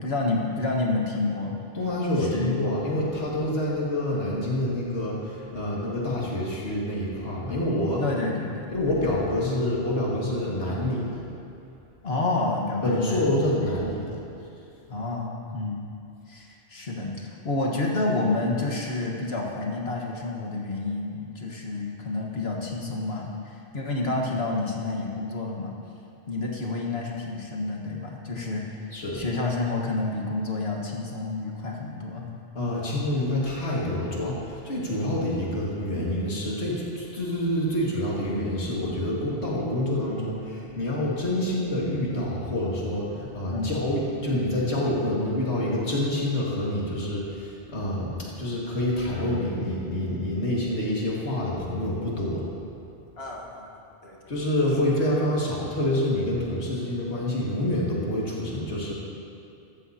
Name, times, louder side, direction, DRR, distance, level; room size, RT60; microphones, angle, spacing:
voice 1, 0.0-1.6 2.2-3.1 8.0-8.7 12.0-13.5 14.9-15.9 16.3-25.7 26.3-28.8 29.1-32.2 33.9-34.1 43.5-43.7 53.2-53.7 54.0-54.2, left 2 dB, 65° left, -1 dB, 1.8 m, -29 dB
voice 2, 1.7-8.0 8.7-11.2 12.8-14.2 28.9-29.2 32.6-52.5 54.3-58.9, left 1 dB, 85° left, -5 dB, 2.3 m, -27 dB
15.0 x 13.5 x 2.9 m, 2.6 s
omnidirectional pair, 1.1 m